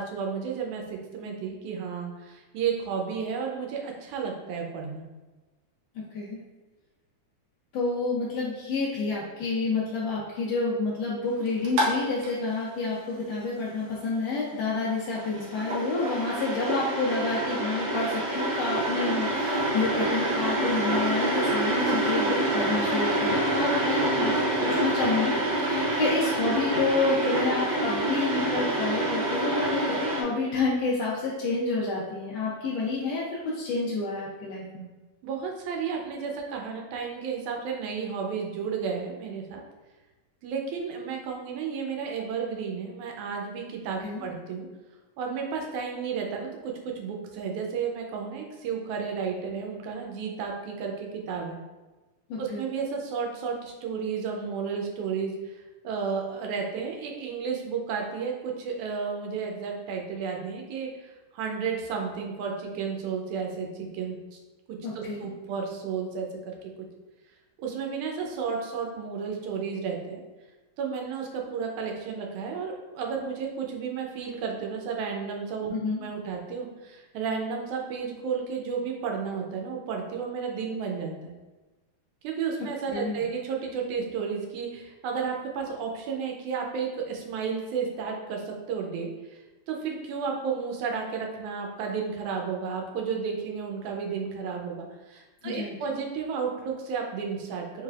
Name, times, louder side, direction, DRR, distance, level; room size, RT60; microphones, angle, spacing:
voice 1, 0.0-5.0 35.2-39.6 40.4-44.7 45.2-51.6 52.4-64.2 64.7-66.7 67.6-70.2 70.8-75.7 76.0-81.3 82.2-89.4 89.7-97.8, right 6 dB, 90° right, 1 dB, 2.1 m, -32 dB
voice 2, 5.9-6.4 7.7-34.9 44.0-44.2 52.3-52.7 64.8-65.2 75.7-76.0 82.9-83.2 95.4-95.7, left 3 dB, 75° left, -5 dB, 1.5 m, -29 dB
sound 1, 11.6-11.9 12.2-12.3 15.0-30.2, right 1 dB, 70° right, 1.8 m, -27 dB
4.8 x 3.3 x 2.3 m, 1.2 s
omnidirectional pair, 3.3 m